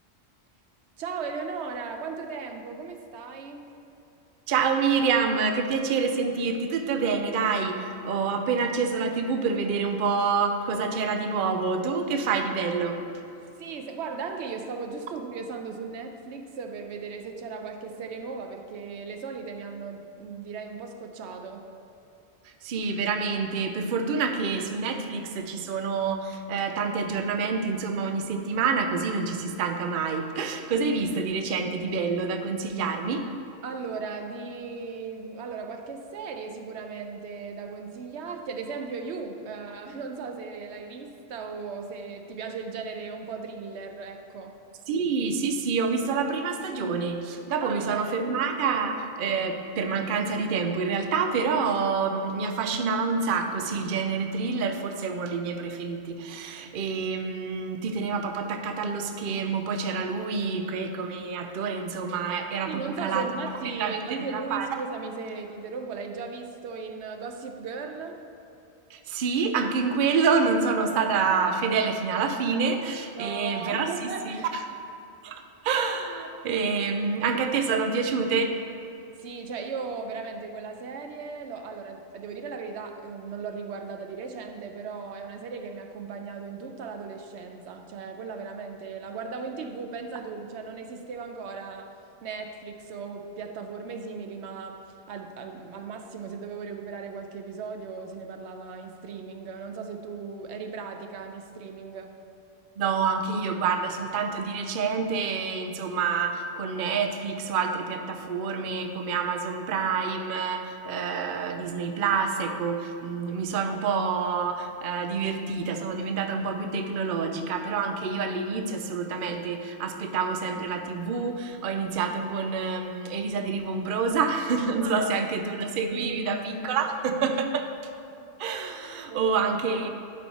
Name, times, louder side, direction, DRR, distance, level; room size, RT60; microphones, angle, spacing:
voice 1, 1.0-3.7 13.6-21.7 33.6-44.6 47.6-48.1 48.7-48.8 62.7-68.2 73.1-74.5 76.8-76.9 77.7-77.9 79.2-91.9 92.2-102.2 124.8-125.1 125.9-126.2 126.6-126.8 129.1-129.4, right 5 dB, 80° right, 5 dB, 0.9 m, -37 dB
voice 2, 4.5-13.0 22.4-33.2 44.9-63.3 63.8-64.7 68.9-74.6 75.2-78.5 102.8-127.7 128.4-129.9, right 5 dB, 55° right, 5 dB, 0.7 m, -27 dB
11.5 x 4.6 x 4.1 m, 2.8 s
omnidirectional pair, 1.1 m